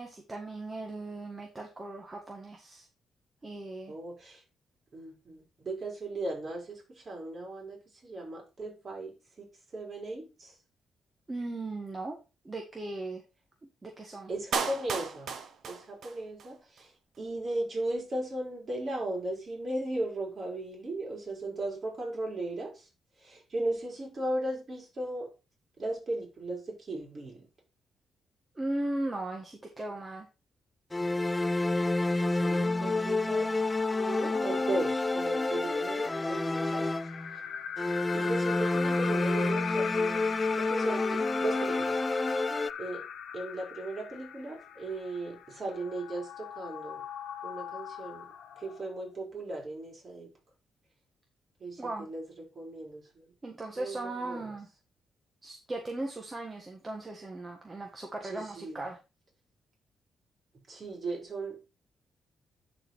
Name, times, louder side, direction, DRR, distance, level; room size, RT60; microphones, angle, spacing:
voice 1, 0.0-2.9 3.4-3.9 11.3-12.2 12.4-13.2 13.8-14.3 28.5-30.3 51.8-52.1 53.4-54.7 55.4-59.0, right 2 dB, 20° right, 1 dB, 1.5 m, -37 dB
voice 2, 3.9-4.4 4.9-10.6 14.3-15.3 15.6-16.9 17.2-22.9 23.2-25.3 25.8-27.5 32.1-33.7 34.0-36.9 38.1-42.0 42.8-43.0 43.3-47.0 47.4-48.3 48.6-50.3 51.6-53.3 53.8-54.5 58.2-58.9 60.7-61.6, right 2 dB, 40° right, 0 dB, 4.5 m, -37 dB
Clapping, 14.5-16.5 16.8-16.9, right 6 dB, 65° right, 1.3 m, -34 dB
sound 1, 30.9-37.4 37.8-42.7, left 2 dB, 15° left, 0.4 m, -29 dB
sound 2, 31.8-49.2, left 8 dB, 70° left, 1.0 m, -41 dB
10.5 x 4.5 x 4.6 m, 0.29 s
cardioid pair, 125°, 0 cm